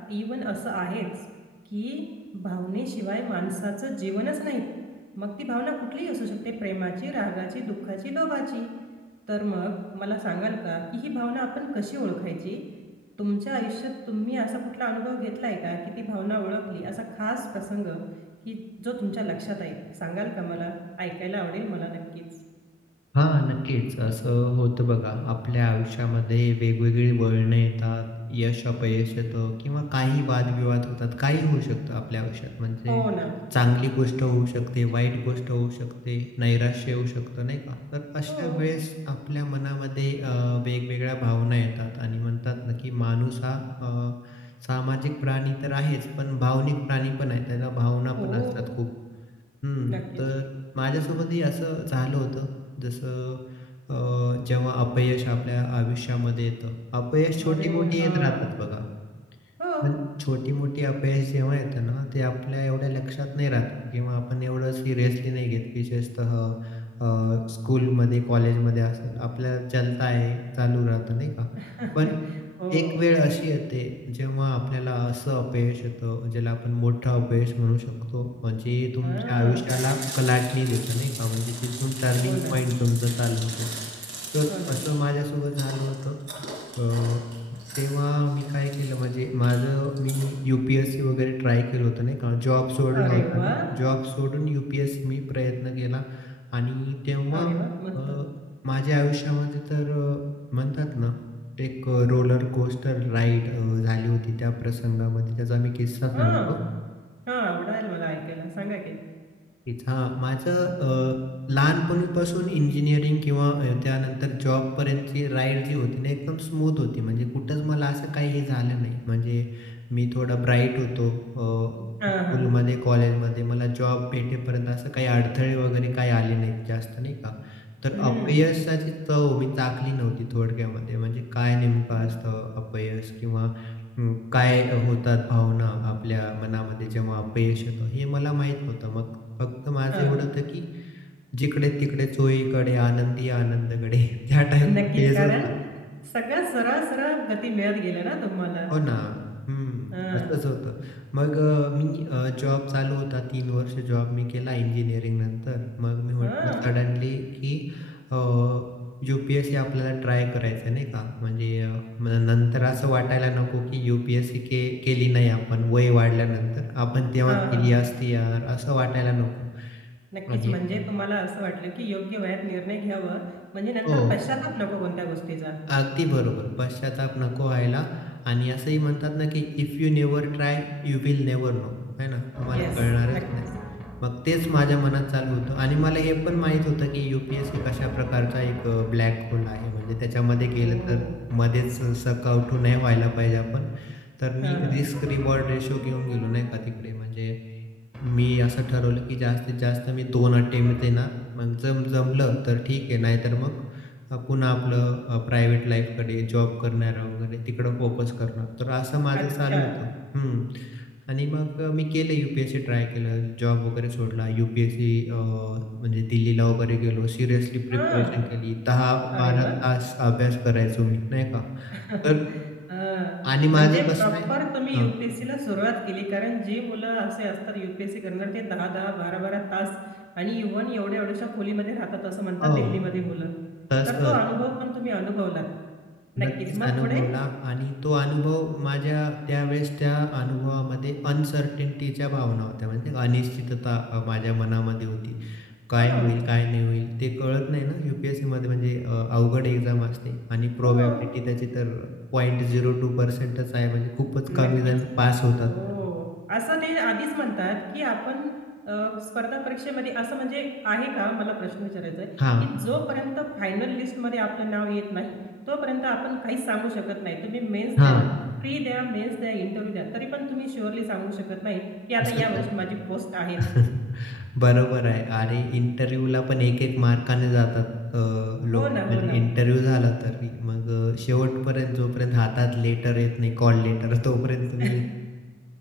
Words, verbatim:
Even असं आहेच की भावनेशिवाय माणसाचं जीवनच नाही. मग ती भावना कुठलीही असू शकते, प्रेमाची, रागाची, दुःखाची, लोभाची. तर मग मला सांगाल का की ही भावना आपण कशी ओळखायची? तुमच्या आयुष्यात तुम्ही असा कुठला अनुभव घेतला आहे का की ती भावना ओळखली, असा खास प्रसंग की जो तुमच्या लक्षात आहे? सांगाल का? मला ऐकायला आवडेल मला नक्कीच. हां, नक्कीच. असं होतं बघा, आपल्या आयुष्यामध्ये वेगवेगळी वळणं येतात, यश अपयश येतं किंवा काही वादविवाद होतात. काही होऊ शकतं आपल्या आयुष्यात. म्हणजे हो ना. चांगली गोष्ट होऊ शकते, वाईट गोष्ट होऊ शकते, नैराश्य येऊ शकतं, नाही का? तर अशा हो. वेळेस आपल्या मनामध्ये अ, वेगवेगळ्या भावना येतात आणि म्हणतात ना, की माणूस हा अ, सामाजिक प्राणी तर आहेच, पण भावनिक प्राणी पण आहे. त्याला भावना पण हो. असतात खूप. हं, नक्कीच. तर माझ्यासोबतही असं झालं होतं. जसं अ, जेव्हा अपयश आपल्या आयुष्यामध्ये येतं. अपयश अरे छोटी-मोठी येत राहतात हां. बघा. हो. पण छोटी-मोठी अपयश जेव्हा येतं ना, ते आपल्या एवढ्या लक्षात नाही राहत किंवा आपण एवढं सिरियसली नाही घेत. विशेषतः अ, स्कूलमध्ये, कॉलेजमध्ये असेल, आपल्याला चलता है, चालू राहतं नाही का? पण हो. एक वेळ अशी येते, जेव्हा आपल्याला असं अपयश येतं, ज्याला आपण मोठं अपयश म्हणू शकतो. म्हणजे तुमच्या हां. आयुष्याला कलाटणी देतं नाही का? म्हणजे तिथून हो टर्निंग ना. पॉइंट तुमचा चालू होतो. तर हो ना. असं माझ्यासोबत झालं होतं. अ, तेव्हा मी काय केलं म्हणजे माझं मी यू-पी-एस-सी वगैरे ट्राय केलं होतं नाही का. जॉब सोडला अरे होता मी. वाह! जॉब सोडून यू-पी-एस-सी मी प्रयत्न केला आणि तेव्हा अरे वाह! अ, मस्त. माझ्या आयुष्यामध्ये तर अ, म्हणतात ना, एक रोलर कोस्टर राईड अ, झाली होती त्या प्रसंगामध्ये. त्याचा मी किस्सा हां. सांगतो. हां, आवडेल मला ऐकायला. सांगा की? नक्कीच. हां, माझं अ, लहानपणीपासून इंजिनिअरिंग किंवा अ, त्यानंतर जॉबपर्यंतची राईड जी होती ना, एकदम स्मूथ होती. म्हणजे कुठंच मला असं काही हे झालं नाही. म्हणजे मी थोडा ब्राईट होतो. अ, हां, हां. स्कूलमध्ये, कॉलेजमध्ये मला जॉब भेटेपर्यंत असं काही अडथळे वगैरे काही आले नाहीत जास्त, नाही का. तर हं. अपयशाची चव मी चाखली नव्हती थोडक्यामध्ये. म्हणजे काय नेमकं असतं अपयश किंवा अं, काय होतात भावना आपल्या मनामध्ये जेव्हा अपयश येतं, हे मला माहीत नव्हतं. मग फक्त माझं एवढं हां. होतं, की जिकडे-तिकडे चोहीकडे आनंदी आनंदगडे त्या टाइपचा नक्कीच. फेज कारण होता. सगळं सरळ-सरळ गती मिळत गेलं ना तुम्हाला. हो ना. हं, हां. असंच होतं. मग अ, मी अ, जॉब चालू होता. तीन वर्ष जॉब मी केला इंजिनिअरिंग नंतर. मग मी म्हटलं हां. सडनली, की अ, यू-पी-एस-सी आपल्याला ट्राय करायचं नाही का. म्हणजे अ, मग नंतर असं वाटायला नको, की यू-पी-एस-सी के केली नाही आपण वय वाढल्यानंतर. आपण तेव्हा हां, केली हां. असती यार, असं वाटायला नको. नक्कीच. आणि म्हणजे तुम्हाला असं वाटलं, की योग्य वयात निर्णय घ्यावं, म्हणजे नंतर हो. पश्चाताप नको कोणत्या गोष्टीचा. अगदी बरोबर. पश्चाताप नको व्हायला आणि असंही म्हणतात ना, की if you never try, you will never know. आहे ना? तुम्हाला येस. कळणारच नाही. नक्कीच. मग तेच माझ्या मनात चालू होतं आणि मला हे पण माहीत होतं, की यू-पी-एस-सी कशा प्रकारचा एक अ, ब्लॅक होल आहे. म्हणजे त्याच्यामध्ये गेलं तर हो. मध्येच सक नाही व्हायला पाहिजे आपण. तर मी हां, हां. रिस्क रिवॉर्ड रेशो घेऊन गेलो नाही का तिकडे. म्हणजे मी असं ठरवलं, की जास्तीत जास्त मी दोन अटेम्प्ट देणार. मग जम जमलं तर ठीक आहे, नाहीतर मग अ, पुन्हा आपलं अ, प्रायव्हेट लाईफकडे जॉब करणारा वगैरे तिकडं फोकस करणार. तर असं माझं चालू अच्छा. होतं. हं. आणि मग अ, मी केलं यू-पी-एस-सी ट्राय केलं, जॉब वगैरे सोडला. यू-पी-एस-सी अ, म्हणजे दिल्लीला वगैरे गेलो. सिरियसली हां. प्रिपरेशन केली. अरे दहा बारा वाह! तास अभ्यास करायचो मी, नाही का. तर हां. आणि माझं म्हणजे कसं आहे प्रॉपर तुम्ही हां. यू-पी-एस-सीला सुरुवात केली. कारण जी मुलं असे असतात यू-पी-एस-सी करणार ते दहा दहा, बारा बारा तास आणि इव्हन एवढ्या-एवढ्याशा खोलीमध्ये राहतात असं म्हणतात हो, दिल्लीमध्ये मुलं. तर तो तसंच. अनुभव पण तुम्ही अनुभवलात. नक्कीच. नक्कीच मग पुढे? अनुभवला आणि तो अनुभव माझ्या त्यावेळेस त्या अनुभवामध्ये अनसर्टेनिटीच्या भावना होत्या. म्हणजे अनिश्चितता अ, माझ्या मनामध्ये होती. काय होईल, हां. काय नाही होईल ते कळत नाही ना यू-पी-एस-सीमध्ये म्हणजे अ, अवघड एक्झाम असते आणि हो. प्रोबॅबिलिटी त्याची तर शून्य पॉइंट झिरो टू पर्सेंटच आहे म्हणजे खूपच कमी नक्कीच. जण पास होतात. हो. असं ते आधीच म्हणतात, की आपण अ, स्पर्धा परीक्षेमध्ये असं म्हणजे आहे का? मला प्रश्न विचारायचा आहे, की हां. जोपर्यंत फायनल लिस्टमध्ये आपलं नाव येत नाही, तोपर्यंत आपण काहीच सांगू शकत नाही. तुम्ही मेन्स द्या, हां, प्री द्या, मेन्स द्या, इंटरव्ह्यू द्या, तरी पण तुम्ही शुअरली सांगू शकत नाही, की आता असंच आहे. यावर्षी माझी पोस्ट आहेच. बरोबर आहे आणि इंटरव्ह्यूला पण एक एक मार्काने जातात अ, हो लोकं. ना, हो म्हणजे ना. इंटरव्ह्यू झाला तरी मग अ, शेवटपर्यंत जोपर्यंत हातात लेटर येत नाही, कॉल लेटर तोपर्यंत तुम्ही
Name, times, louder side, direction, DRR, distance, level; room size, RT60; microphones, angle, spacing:
voice 1, 0.1-1.1 1.7-2.0 2.3-4.6 5.2-8.7 9.3-12.6 13.2-18.0 18.5-19.7 20.0-22.2 32.9-33.3 38.3-38.6 48.2-48.5 49.9-50.0 57.4-58.5 59.6-59.9 71.6-72.1 72.6-73.0 79.0-79.7 82.2-82.6 84.5-84.8 92.9-93.7 97.3-98.2 106.1-106.5 107.3-109.0 122.0-122.5 127.9-128.4 131.9-132.1 139.9-140.3 144.6-145.5 146.1-148.7 149.9-150.4 156.2-156.7 167.3-167.7 170.1-173.2 173.5-175.6 182.4-182.8 183.1-183.2 190.6-191.2 194.4-194.8 209.1-209.8 217.7-218.2 219.1-219.6 221.7-222.1 222.7-223.2 223.5-229.7 230.2-233.4 233.9-235.5 236.2-237.0 245.8-246.1 250.6-251.1 254.3-254.5 255.5-258.3 258.7-262.1 262.4-265.1 265.5-268.0 268.4-271.6 271.9-273.4 278.5-279.2 284.6-284.8, right 2 dB, 55° right, 4 dB, 0.8 m, -28 dB
voice 2, 23.1-33.0 33.5-35.8 36.0-44.4 44.7-48.9 49.6-50.5 50.7-52.5 52.8-53.4 53.9-58.8 59.8-63.6 63.9-71.5 71.9-72.1 72.7-77.8 78.1-83.7 84.3-86.2 86.8-87.2 87.7-97.5 97.9-98.3 98.6-100.2 100.5-101.1 101.6-106.6 109.7-111.2 111.5-121.9 122.3-132.5 132.7-138.6 138.8-139.0 139.4-140.6 141.3-144.7 145.0-145.5 148.7-158.6 159.0-169.3 169.6-169.8 170.3-170.6 173.8-174.1 175.7-183.5 184.0-197.4 198.0-201.1 201.3-209.9 210.1-222.2 223.2-224.3 224.7-224.9 232.4-232.7 233.7-234.2 236.2-236.3 236.6-251.9 252.1-255.5 262.2-262.5 267.8-268.1 272.0-272.1 272.3-272.4 273.4-277.6 277.9-284.8, left 2 dB, 70° left, 6 dB, 0.6 m, -24 dB
Chewing mastication, 79.6-90.2, right 3 dB, 75° right, 1.5 m, -37 dB
Drum, 182.3-193.7 194.9-196.9 197.9-199.4 200.5-200.9, equal, 5° right, 0.5 m, -38 dB
7.5 x 4.5 x 6.2 m, 1.4 s
head